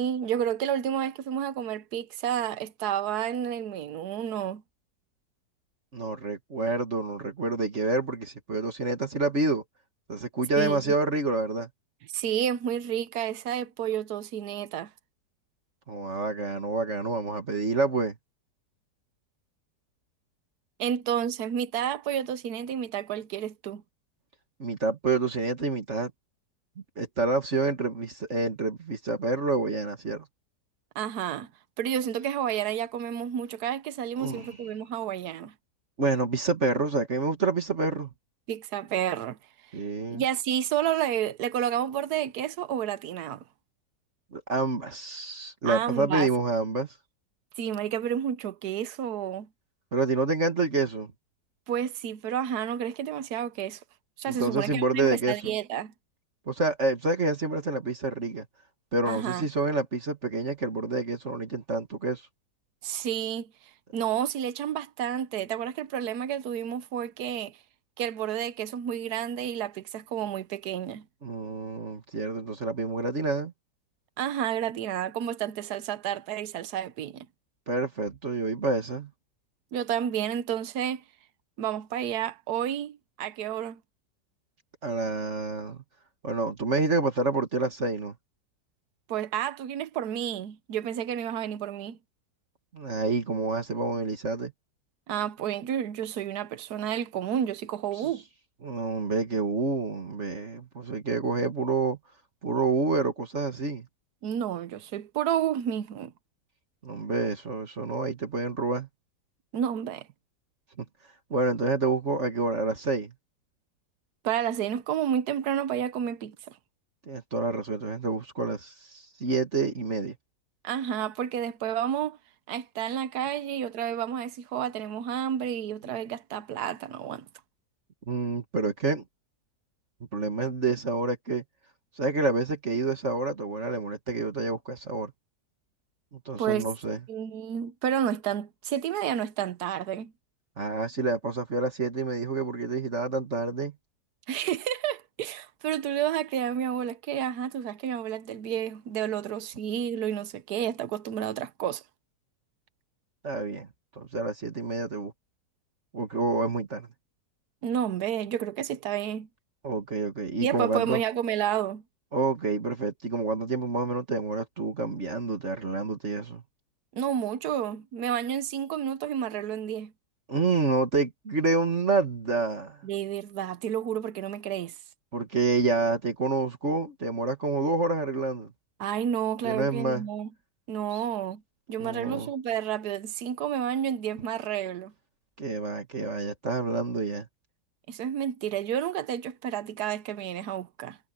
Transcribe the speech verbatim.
Y yo creo que la última vez que fuimos a comer pizza estaba en el menú, ¿no? No recuerdo, no recuerdo. Hay que ver porque si después de tocineta sí la pido. O sea, se escucha Sí, demasiado rico, la verdad. sí, es muy rica esa de pollo tocineta. Oh, ah, bacano, bacano. Vamos a pedirla, pues. Entonces, mitad pollo tocineta y mitad cuál quieres tú. Mitad pollo tocineta y mitad. Está la opción entre, pizza- entre pizza perro o hawaiana, ¿cierto? Ajá, pero yo siento que hawaiana ya comemos mucho. Cada vez que salimos Mm. siempre comemos hawaiana. Bueno, pizza perro, o sea, que a mí me gusta la pizza perro. Pizza perro. Sí, Y así solo le, le colocamos borde de queso o gratinado. ambas. La vez pasada Ambas. pedimos ambas. Sí, marica, pero es mucho queso. Pero a ti no te encanta el queso. Pues sí, pero ajá, ¿no crees que es demasiado queso? O sea, se Entonces supone sin que uno borde de empezó a queso. dieta. O sea, eh, sabes que ya siempre hacen la pizza rica. Pero no sé si Ajá. son en las pizzas pequeñas que el borde de queso no le echen tanto queso. Sí. No, sí le echan bastante. ¿Te acuerdas que el problema que tuvimos fue que, que el borde de queso es muy grande y la pizza es como muy pequeña? Mm, cierto, entonces la pedimos gratinada. Ajá, gratinada con bastante salsa tártara y salsa de piña. Perfecto, yo voy para esa. Yo también, entonces, vamos para allá. Hoy, ¿a qué hora? A la... Bueno, tú me dijiste que pasara por ti a las seis, ¿no? Pues, ah, tú vienes por mí. Yo pensé que no ibas a venir por mí. Ahí, ¿cómo vas a hacer para movilizarte? Ah, pues yo, yo soy una persona del común, yo sí cojo bus. No, hombre, que uh, ve, pues hay que coger puro, puro Uber o cosas así. No, yo soy puro bus mismo. No, hombre, eso, eso no, ahí te pueden robar. No, hombre. Bueno, entonces te busco a qué hora, a las seis. Para las seis no es como muy temprano para ir a comer pizza. Tienes toda la razón, entonces te busco a las siete y media. Ajá, porque después vamos a estar en la calle y otra vez vamos a decir, joda, tenemos hambre y otra vez gastar plata, no aguanto. Mm, pero es que el problema es de esa hora es que, sabes que las veces que he ido a esa hora, a tu abuela le molesta que yo te haya buscado a esa hora. Entonces no Pues sé. sí, pero no es tan, siete y media no es tan tarde. Ah, si la esposa fui a las siete y me dijo que por qué te visitaba tan tarde. Pero tú le vas a creer a mi abuela, es que, ajá, tú sabes que mi abuela es del viejo, del otro siglo y no sé qué, está acostumbrada a otras cosas. Está bien, entonces a las siete y media te busco, porque o es muy tarde. No, hombre, yo creo que sí está bien. Ok, ok. ¿Y Y como después podemos ir cuánto? a comer helado. Ok, perfecto. ¿Y como cuánto tiempo más o menos te demoras tú cambiándote, arreglándote y eso? No mucho, me baño en cinco minutos y me arreglo en diez. Mm, no te creo nada. De verdad, te lo juro porque no me crees. Porque ya te conozco, te demoras como dos horas arreglando. Ay, no, Y no claro es que más. no. No, yo me arreglo No, súper rápido. En cinco me baño, en diez me arreglo. que va, que va, ya estás hablando ya. Eso es mentira. Yo nunca te he hecho esperar a ti cada vez que me vienes a buscar.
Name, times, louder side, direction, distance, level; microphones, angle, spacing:
voice 1, 0.0-4.6 10.6-10.9 12.1-14.9 20.8-23.8 30.9-31.5 31.8-35.5 38.5-39.4 40.1-43.4 45.6-46.3 47.6-49.5 51.7-53.8 54.2-55.9 59.1-59.4 62.8-63.5 63.9-67.6 68.0-71.0 74.2-77.3 79.7-81.0 81.6-83.8 89.1-92.0 95.1-98.2 104.2-106.1 109.5-110.1 114.2-116.6 120.6-122.2 122.5-127.3 136.4-136.7 137.1-140.1 144.3-151.8 157.6-159.3 160.4-161.8 166.9-169.9 172.8-174.7 178.8-180.3 180.7-181.4 181.7-184.9 187.9-191.0, right 10 dB, 65° right, 1.4 m, -30 dB
voice 2, 5.9-9.6 10.1-11.7 15.9-18.2 24.6-26.1 27.0-30.3 34.2-34.6 36.0-38.1 39.7-40.2 44.3-46.9 49.9-51.1 54.3-55.5 56.5-58.5 58.9-62.2 71.2-73.5 77.7-79.1 84.8-85.8 86.2-88.2 92.7-94.5 98.0-98.1 98.6-102.0 102.4-103.9 106.8-108.9 110.8-110.9 111.3-113.1 117.1-120.2 128.1-129.0 130.1-131.4 132.0-135.1 136.1-137.0 140.6-143.8 153.2-153.7 154.0-155.1 155.9-156.9 159.6-161.0 162.1-166.4 170.3-172.8 175.1-178.5 179.4-180.1 180.9-181.0 181.8-182.3 185.4-187.3, right 3 dB, 45° right, 2.1 m, -28 dB
omnidirectional pair, 1.8 m